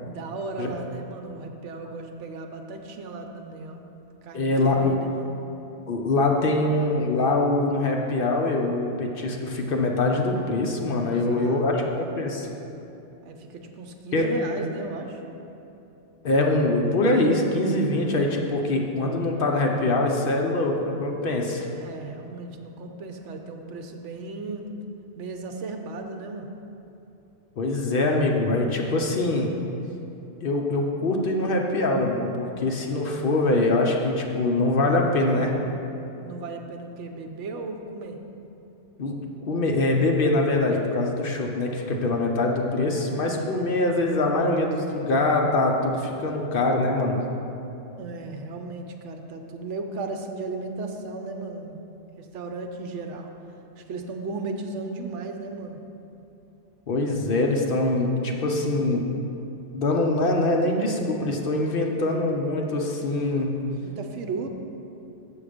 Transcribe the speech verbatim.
Da hora lá, né, mano? O happy hour eu gosto de pegar a batatinha lá também, ó. É, Carninha lá, moída. lá tem. Lá no Happy Hour o petisco fica metade do preço, mano. Aí eu, eu acho que Exato. compensa. Aí fica tipo uns quinze reais, né, eu acho. É um, por aí, quinze, vinte, aí tipo, que quando não tá no happy hour, isso é louco, não compensa. É, realmente não compensa, cara. Tem um preço bem, bem exacerbado, né, mano? Pois é, amigo, aí tipo assim, eu, eu curto ir no happy hour, mano, porque se não for, velho, eu acho que tipo, não vale a pena, né? Não vale a pena o quê? Beber ou comer? Comer, é, beber, na verdade, por causa do show, né, que fica pela metade do preço, mas comer, às vezes, a maioria dos lugares tá tudo ficando caro, né, mano? É, realmente, cara, tá tudo meio caro assim de alimentação, né, mano? Restaurante em geral. Acho que eles estão gourmetizando demais, né, mano? Pois é, eles estão, tipo assim, dando, não é, não é nem desculpa, eles estão inventando muito, assim, Muita firuta.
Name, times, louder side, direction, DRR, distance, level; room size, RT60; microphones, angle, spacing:
voice 1, 0.0-3.8 4.2-5.3 11.0-11.6 13.2-15.2 21.7-24.7 25.2-26.5 36.2-38.2 43.3-43.4 48.0-51.8 52.2-53.3 53.8-55.8 63.8-64.5, right 3 dB, 75° right, 5 dB, 1.0 m, -36 dB
voice 2, 4.3-4.9 5.9-12.5 14.1-14.3 16.2-21.7 27.6-29.5 30.4-35.5 39.0-47.2 56.9-59.0 59.7-63.6, left 2 dB, 55° left, 1 dB, 0.8 m, -23 dB
7.0 x 6.5 x 5.0 m, 2.8 s
omnidirectional pair, 1.2 m